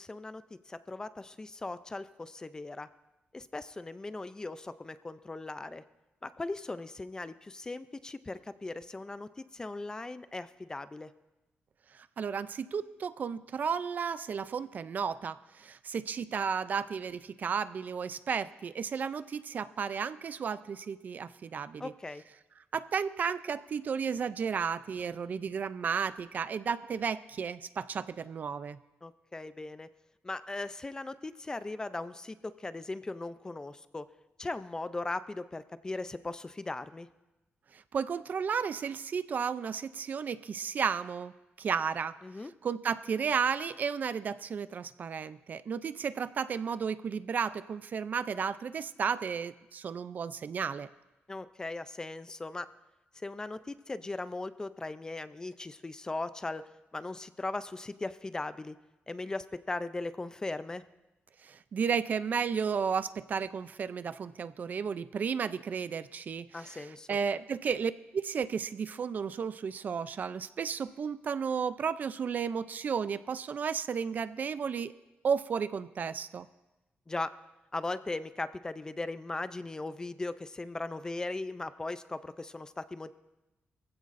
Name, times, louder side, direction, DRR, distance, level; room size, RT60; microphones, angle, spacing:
voice 1, 0.0-2.9 3.3-5.8 6.2-11.1 21.8-22.2 29.0-29.9 30.2-34.0 34.4-37.1 42.2-42.5 51.3-52.7 53.2-56.6 56.9-58.8 59.1-60.8 66.5-67.1 77.1-77.3 77.7-83.1, left 2 dB, 15° left, 13 dB, 0.4 m, -38 dB
voice 2, 12.2-21.9 22.7-28.8 37.7-41.3 41.6-42.2 42.6-50.9 61.4-66.8 67.1-74.9 75.2-76.5, right 6 dB, 45° right, 14 dB, 0.4 m, -33 dB
23.0 x 15.5 x 2.6 m, 1.0 s
wide cardioid pair, 165°, 4 cm